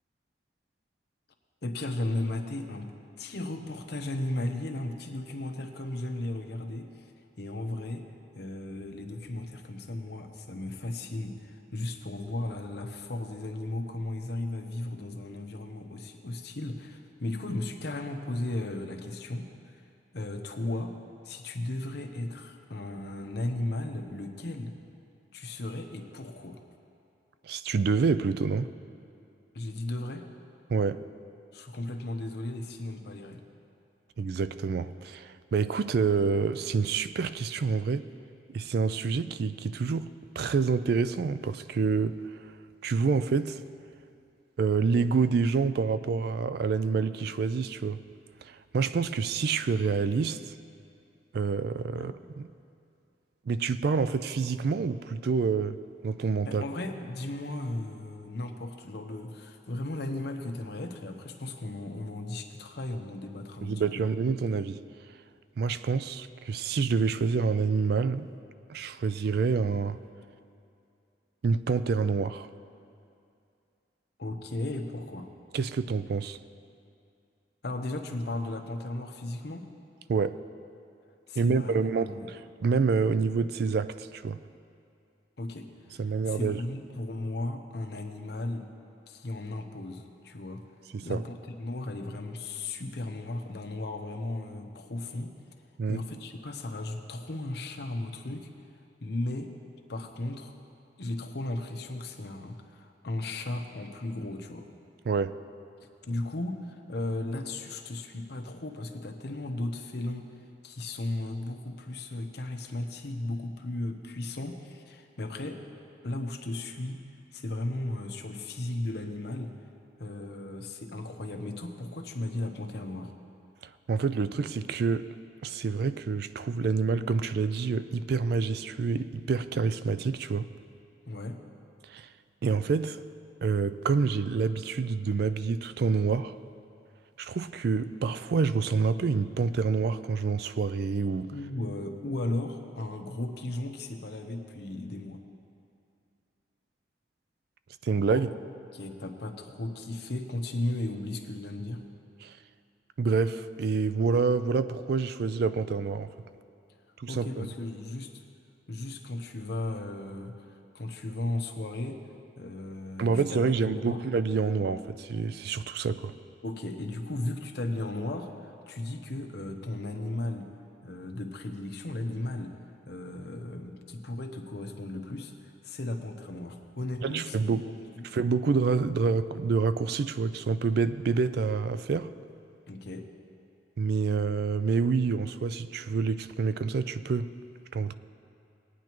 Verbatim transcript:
Et Pierre, je viens de me mater un petit reportage animalier, là, un petit documentaire comme j'aime les regarder. Et en vrai, euh, les documentaires comme ça, moi, ça me fascine. Juste pour voir la, la force des animaux, comment ils arrivent à vivre dans un environnement aussi hostile. Mais du coup, je me suis carrément posé euh, la question, euh, toi, si tu devrais être un animal, lequel tu serais et pourquoi? Si tu devais plutôt, non? J'ai dit devrais? Ouais, Je suis complètement désolé, les signes n'ont pas les règles. exactement. Bah écoute, euh, c'est une super question en vrai, et c'est un sujet qui, qui est toujours très intéressant parce que tu vois en fait euh, l'ego des gens par rapport à, à l'animal qu'ils choisissent, tu vois. Moi je pense que si je suis réaliste, euh, mais tu parles en fait physiquement ou plutôt euh, dans ton Mais mental? en vrai, dis-moi euh, n'importe, genre le, vraiment l'animal que tu aimerais être, et après je pense qu'on en, on en discutera et on en débattra un Vas-y, petit bah tu peu. vas me donner ton avis. Moi je pense que si je devais choisir un animal, je choisirais un- une panthère noire. Ok, et pourquoi? Qu'est-ce que t'en penses? Alors déjà, tu me parles de la panthère noire physiquement? Ouais. Et C'est même, euh, vraiment, men- même euh, au niveau de ses actes, tu vois, ok, sa manière c'est d'agir. vraiment pour moi un animal qui en impose, tu vois. C'est La ça. panthère noire, elle est vraiment super noire, d'un noir vraiment euh, profond. Et en Mm. fait, je sais pas, ça rajoute trop un charme au truc. Mais par contre, j'ai trop l'impression que c'est un, un chat en plus gros, tu vois. Ouais. Du coup, euh, là-dessus, je te suis pas trop parce que tu as tellement d'autres félins qui sont euh, beaucoup plus euh, charismatiques, beaucoup plus euh, puissants. Mais après, là où je te suis, c'est vraiment euh, sur le physique de l'animal. Euh, c'est incroyable. Mais toi, pourquoi tu m'as dit la panthère noire? En fait, le truc, c'est que c'est vrai que je trouve l'animal, comme tu l'as dit, euh, hyper majestueux et hyper charismatique, tu vois. Ouais, Et en fait, euh, comme j'ai l'habitude de m'habiller tout en noir, je trouve que parfois je ressemble un peu à une panthère noire quand je vais en soirée ou... Ou, euh, ou alors un gros pigeon qui s'est pas lavé depuis des mois. C'était une blague. Qui t'as pas trop kiffé, continue et oublie ce que je viens de dire. Bref, et voilà, voilà pourquoi j'ai choisi la panthère noire, en fait. Tout Ok, simplement. parce que juste, juste quand tu vas, euh, quand tu vas en soirée, euh, Bah, en fait, tu c'est vrai que t'habilles en j'aime beaucoup noir. m'habiller en noir, en fait. C'est c'est surtout ça, quoi. Ok, et du coup, vu que tu t'habilles en noir, tu dis que euh, ton animal euh, de prédilection, l'animal euh, qui pourrait te correspondre le plus, c'est la panthère noire. Là, Honnêtement, tu fais c'est... beaucoup, tu fais beaucoup de, ra- de ra- de raccourcis, tu vois, qui sont un peu bêtes, bébêtes à, à faire. Ok. Mais, euh, mais oui, en soi, si tu veux l'exprimer comme ça, tu peux. Je t'en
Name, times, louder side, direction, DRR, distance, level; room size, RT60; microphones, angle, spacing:
voice 1, 1.6-2.9 3.2-7.1 7.4-8.1 8.3-19.8 20.1-20.9 21.2-24.8 25.3-26.6 29.5-30.3 31.5-33.4 51.9-52.1 56.4-63.8 74.2-75.3 77.6-79.7 81.3-82.3 85.4-88.7 89.1-90.6 91.0-95.3 95.9-98.5 99.0-99.5 99.9-100.5 101.0-104.7 106.0-110.3 110.6-115.6 116.0-117.0 117.3-119.5 120.0-123.1 131.0-131.4 141.3-145.2 148.1-148.2 148.7-151.8 157.1-158.2 158.7-162.0 162.4-164.0 166.4-170.5 170.8-172.6 172.9-178.1 182.7-183.1, left 2 dB, 60° left, 4 dB, 0.9 m, -35 dB
voice 2, 27.4-28.7 30.7-31.0 34.2-38.1 38.5-40.1 40.4-42.1 42.8-43.6 44.6-48.0 48.5-50.4 51.3-52.5 53.5-55.8 56.0-56.6 63.6-64.8 65.6-68.3 68.7-70.0 71.4-72.5 75.5-76.4 80.1-80.4 81.4-84.4 86.0-86.6 90.9-91.2 95.8-96.0 105.1-105.3 123.9-125.1 125.4-130.5 131.9-132.1 132.4-133.0 133.4-136.4 137.2-141.3 147.8-148.3 152.2-152.3 153.0-156.1 157.0-157.5 163.0-166.1 177.0-177.7 178.1-182.1 183.8-187.3 187.7-187.9, right 5 dB, 60° right, 13 dB, 0.3 m, -27 dB
19.5 x 9.3 x 3.0 m, 2.5 s
head